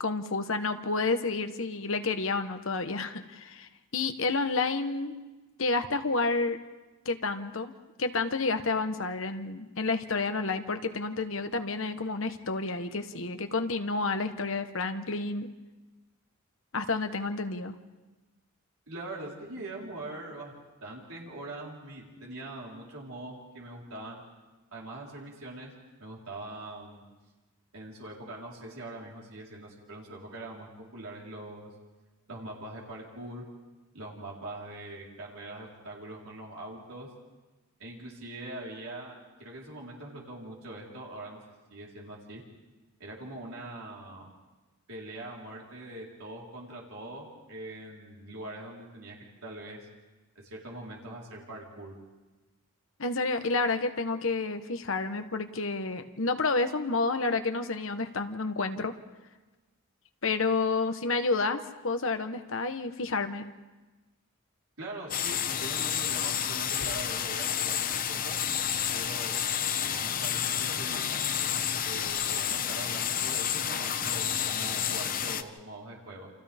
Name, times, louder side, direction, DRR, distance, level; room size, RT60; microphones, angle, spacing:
voice 1, 0.0-5.2 5.6-6.6 7.0-7.7 8.0-15.5 16.7-17.8 53.0-58.9 60.2-63.4, left 3 dB, 65° left, 7 dB, 1.2 m, -30 dB
voice 2, 18.9-20.5 20.8-24.2 24.7-25.7 26.0-27.0 27.7-31.7 32.3-33.4 33.9-37.1 37.8-41.4 41.7-42.4 43.0-44.3 44.9-49.2 49.4-49.9 50.3-51.9 64.8-68.4 68.9-69.4 69.8-71.1 71.8-76.3, right 1 dB, 80° right, -4 dB, 4.2 m, -42 dB
sound 1, 65.1-75.4, left 9 dB, 40° left, 0.8 m, -30 dB
28.5 x 28.0 x 3.6 m, 1.2 s
head